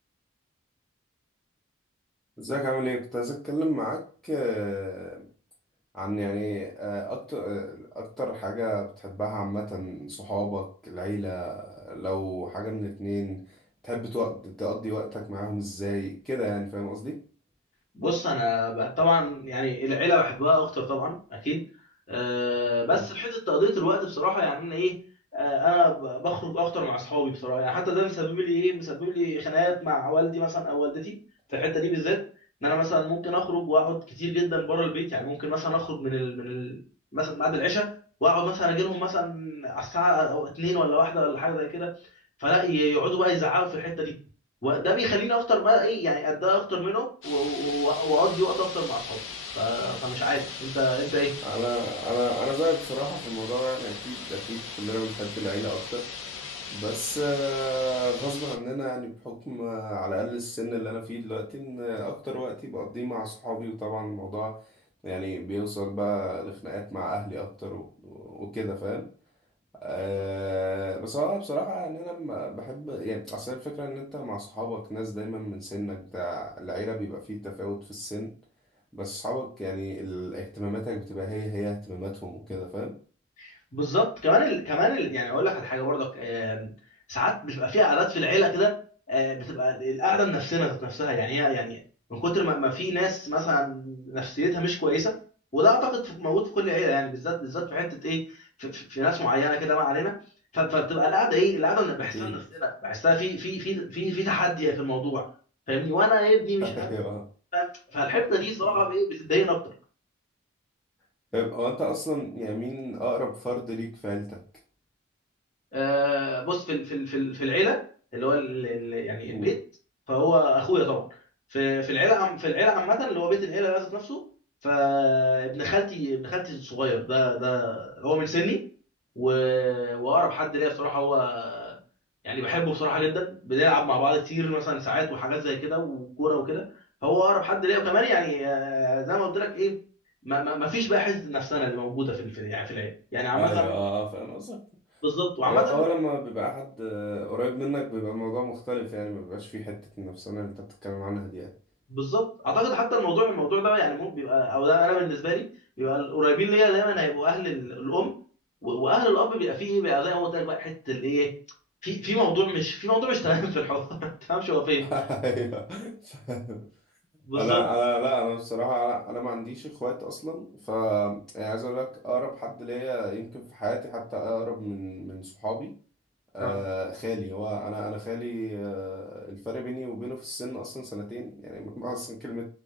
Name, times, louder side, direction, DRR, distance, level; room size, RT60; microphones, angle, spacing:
voice 1, 2.4-5.3 5.9-13.4 13.8-17.2 22.9-23.0 51.4-56.1 56.7-64.6 65.0-69.1 69.8-78.3 78.9-82.9 102.1-102.4 106.6-107.2 108.6-108.8 111.3-114.4 119.2-119.5 143.3-144.6 145.4-151.5 164.8-166.6 167.4-175.7 176.3-182.5, equal, ahead, -5 dB, 0.4 m, -31 dB
voice 2, 17.9-21.1 21.4-21.6 22.1-25.0 25.3-31.1 31.5-32.2 32.6-36.8 37.1-37.9 38.2-41.9 42.4-44.1 44.6-49.2 49.5-51.3 83.4-86.7 87.1-88.7 89.1-91.8 92.1-95.1 95.5-98.3 98.6-100.1 100.5-105.2 105.7-106.9 107.5-109.6 115.7-117.8 118.1-119.6 120.1-121.0 121.5-124.2 124.6-128.6 129.2-131.8 132.2-136.6 137.0-139.7 140.2-143.8 145.0-145.8 151.9-155.5 155.8-158.1 158.6-161.3 161.8-164.9 167.3-167.6 176.4-176.5, left 1 dB, 35° left, -3 dB, 1.0 m, -25 dB
sound 1, 47.2-58.6, left 5 dB, 80° left, 0.5 m, -39 dB
2.4 x 2.0 x 3.4 m, 0.38 s
head